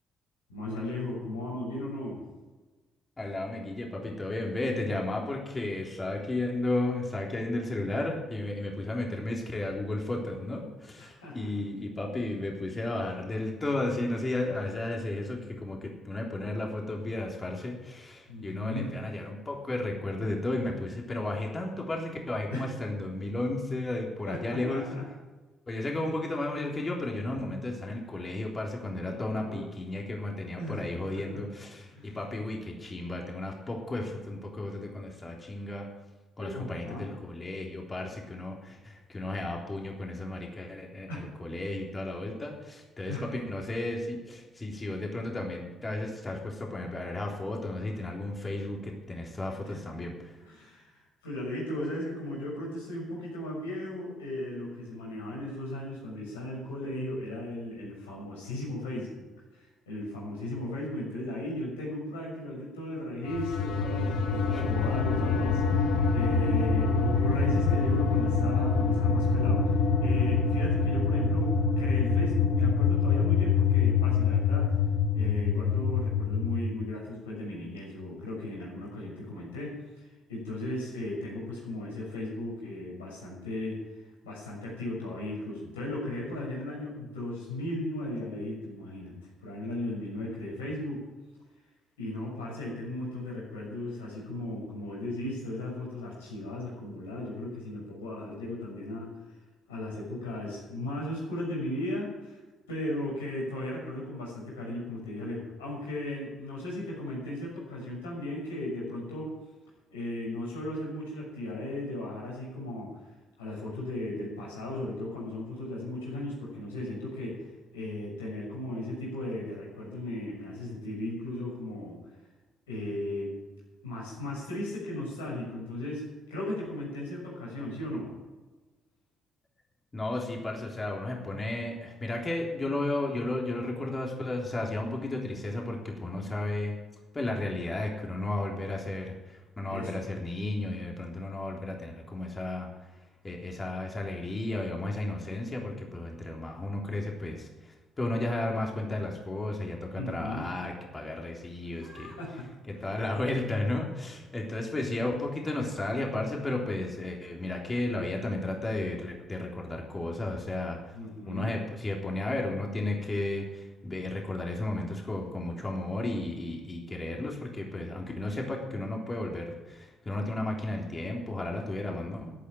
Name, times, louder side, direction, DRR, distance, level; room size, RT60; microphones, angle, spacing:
voice 1, 0.5-2.2 11.0-11.6 18.3-18.9 20.2-20.3 22.5-22.6 24.2-25.0 29.1-29.6 30.6-30.8 31.1-31.4 31.9-32.2 36.4-37.1 41.1-41.3 43.1-43.2 49.6-49.8 50.4-59.3 59.5-74.7 75.1-79.8 80.3-83.9 84.2-89.2 89.4-91.1 92.0-99.1 99.7-102.4 102.7-109.3 109.9-113.0 113.4-122.1 122.7-123.4 123.8-128.1 139.7-140.0 149.9-150.5 151.6-152.5 152.7-152.8 160.9-161.5, left 1 dB, 90° left, -4 dB, 6.3 m, -36 dB
voice 2, 3.2-24.9 25.7-35.9 36.4-50.3 64.5-64.6 129.9-136.7 137.1-142.7 143.2-147.5 148.0-152.1 152.7-160.9 161.3-172.3, left 2 dB, 30° left, 0 dB, 3.5 m, -33 dB
sound 1, 63.2-76.5, left 5 dB, 70° left, 1.9 m, -25 dB
14.5 x 8.6 x 9.1 m, 1.2 s
hypercardioid pair, 50°, 0 cm